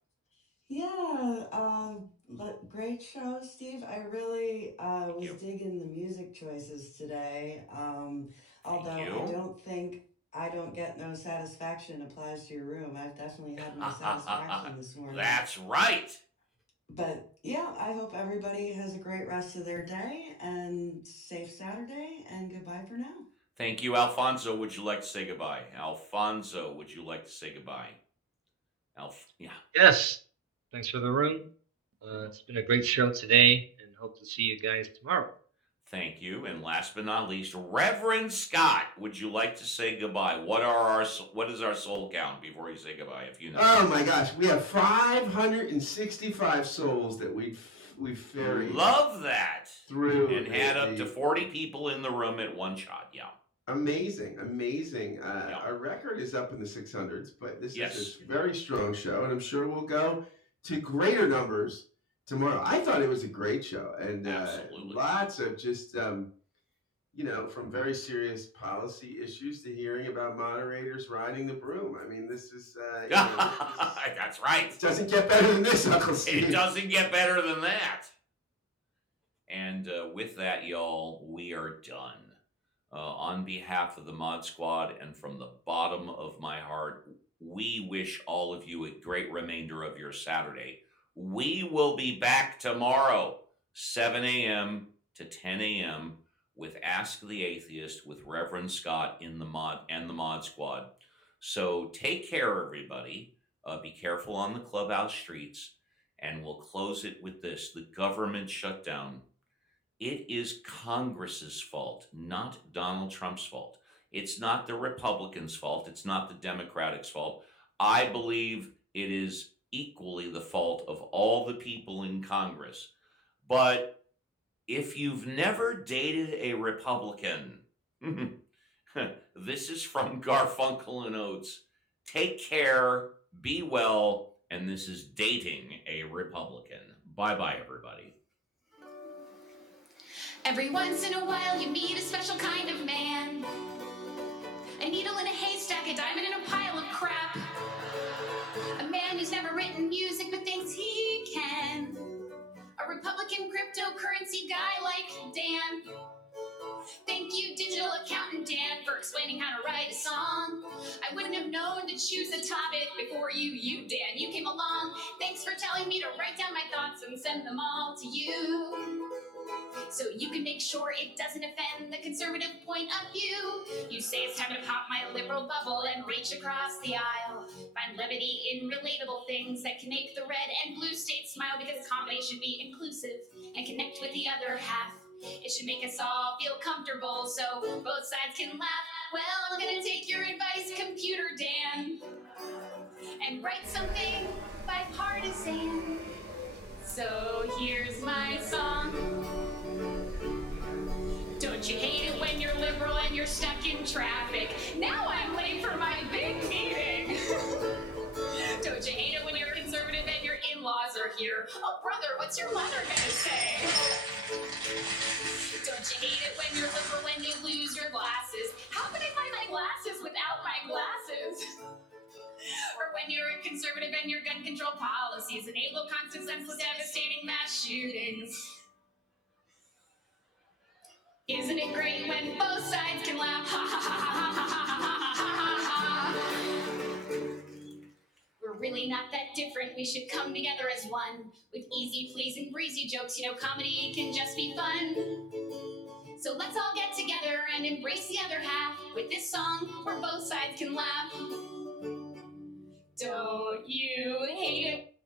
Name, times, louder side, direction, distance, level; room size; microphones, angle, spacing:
voice 1, 0.7-10.0 10.3-15.4 16.9-23.2, left 1 dB, 35° left, 1.0 m, -37 dB
voice 2, 9.0-9.4 13.6-14.7 15.1-16.2 23.6-27.9 29.0-29.6 35.9-43.6 48.4-49.8 50.3-53.3 55.5-55.6 57.7-58.1 64.2-65.0 73.1-74.8 76.3-78.1 79.5-82.2 82.9-87.0 87.4-90.7 91.2-93.3 93.8-94.8 95.2-96.1 96.6-100.9 101.4-103.3 103.6-105.7 106.2-109.2 110.0-113.7 114.1-117.3 117.8-118.7 118.9-119.4 119.7-122.9 123.5-123.9 124.7-127.6 128.0-128.3 128.9-131.6 132.1-133.1 133.3-134.2 134.5-138.1 138.7-196.0 196.9-228.6 230.8-230.9 231.3-237.9 238.4-254.8, equal, ahead, 0.5 m, -33 dB
voice 3, 29.7-30.2 30.7-31.4 32.0-33.6 34.0-35.3, right 8 dB, 80° right, 0.4 m, -25 dB
voice 4, 43.5-48.8 49.9-51.1 53.7-58.0 58.3-60.2 60.6-61.8 62.3-66.3 67.1-73.4 74.8-76.5, left 1 dB, 75° left, 0.9 m, -29 dB
sound 1, 193.6-210.4, right 1 dB, 50° right, 0.8 m, -40 dB
sound 2, 212.5-219.3, right 1 dB, 20° right, 0.9 m, -35 dB
3.4 x 2.4 x 2.8 m
head